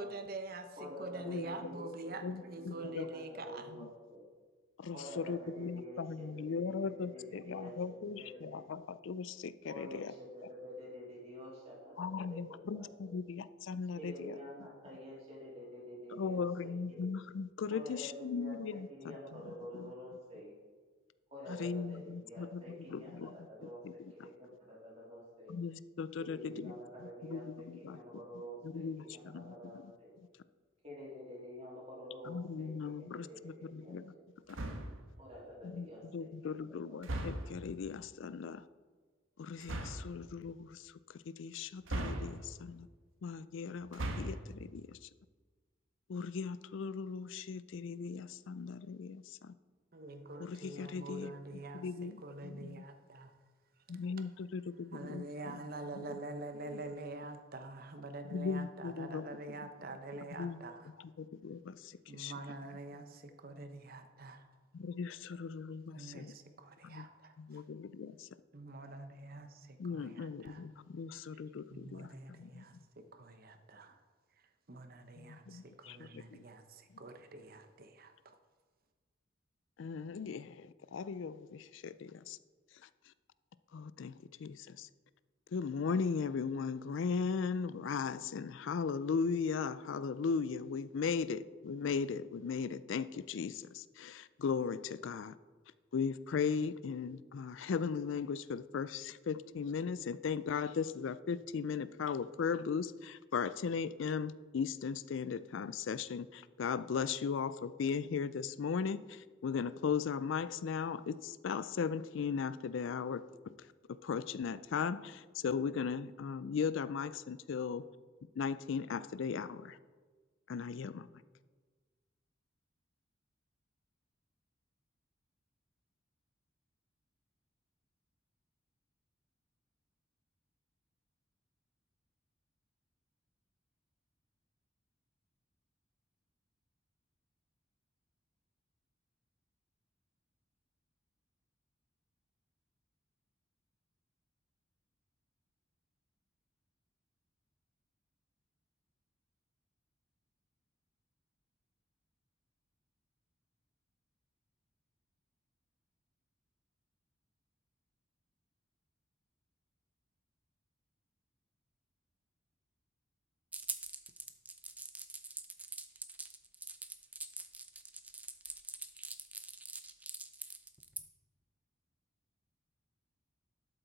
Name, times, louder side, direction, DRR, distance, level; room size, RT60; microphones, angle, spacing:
voice 1, 0.0-3.7 49.9-53.3 53.9-54.3 54.9-60.9 62.1-64.4 65.9-67.6 68.5-70.6 71.3-71.4 71.7-74.0 74.4-78.4, right 2 dB, 50° right, 7 dB, 0.9 m, -46 dB
voice 2, 0.8-4.2 4.9-8.8 9.7-13.2 14.0-17.1 17.7-20.5 21.3-25.5 26.2-30.2 30.8-34.2 35.2-37.0, equal, 30° right, -5 dB, 3.5 m, -49 dB
voice 3, 2.2-3.0 4.8-10.1 12.0-14.3 16.1-19.9 21.5-22.6 22.9-23.3 23.6-23.9 25.5-28.0 28.6-29.8 32.2-34.1 34.5-34.6 35.6-38.6 39.4-40.9 41.3-42.9 43.2-45.0 46.1-49.5 50.4-51.3 51.7-52.2 52.4-52.8 53.9-55.2 58.3-59.2 60.4-60.6 61.2-62.3 64.7-66.3 66.8-67.0 67.5-68.3 69.8-72.6 75.2-76.4 79.8-82.4 83.7-84.1 84.4-84.9 85.5-95.3 95.9-113.2 113.9-117.8 118.4-119.8 120.5-121.1, left 5 dB, 70° left, 15 dB, 0.4 m, -38 dB
sound 1, 34.5-35.1 37.0-37.7 39.6-40.1 41.9-42.7 43.8-44.5, right 1 dB, 85° right, 1.2 m, -38 dB
sound 2, 163.5-171.0, right 3 dB, 10° right, 0.4 m, -44 dB
12.0 x 7.8 x 4.0 m, 1.4 s
head